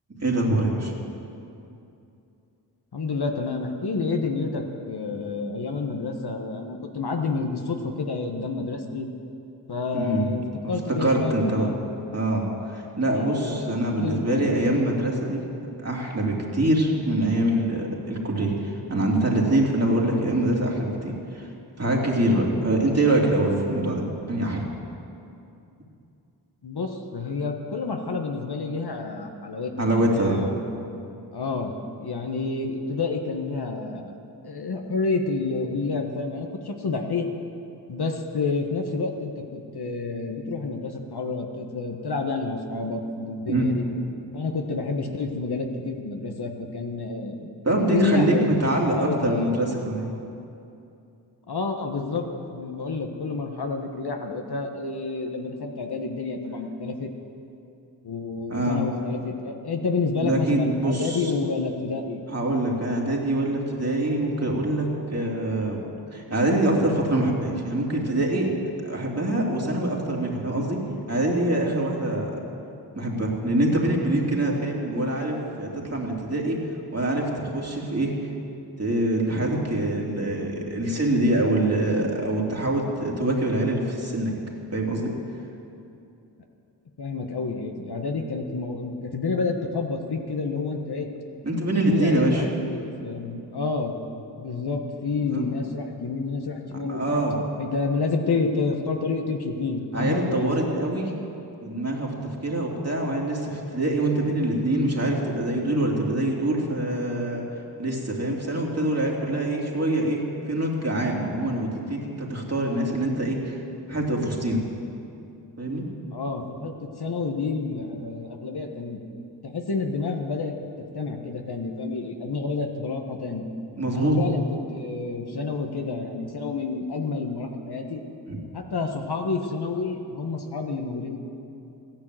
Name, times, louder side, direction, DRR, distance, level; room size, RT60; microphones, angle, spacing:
voice 1, 0.2-0.9 9.9-10.4 10.6-10.7 11.0-11.7 12.1-15.4 15.8-21.5 21.8-24.7 29.8-30.5 43.5-43.6 47.6-50.1 58.5-58.8 60.2-61.3 62.3-65.8 66.1-68.5 68.8-70.8 71.1-72.4 72.9-76.6 76.9-78.1 78.8-84.3 84.7-85.1 91.4-92.4 95.3-95.5 96.9-97.4 99.9-101.1 101.6-102.1 102.4-107.4 107.8-113.6 113.9-114.6 115.6-115.9 123.7-124.2 128.3-128.4, right 1 dB, 35° right, -2 dB, 3.1 m, -24 dB
voice 2, 2.9-9.1 9.7-11.7 13.1-14.7 26.6-30.6 31.3-34.2 34.4-37.3 37.9-43.9 44.3-48.5 48.9-49.6 51.5-57.1 58.0-62.2 87.0-91.1 91.8-94.0 94.4-97.2 97.6-100.5 116.1-119.0 119.4-123.5 123.9-128.0 128.5-131.2, left 4 dB, 60° left, 3 dB, 1.5 m, -29 dB
15.0 x 10.5 x 7.9 m, 2.7 s
cardioid pair, 50°, 43 cm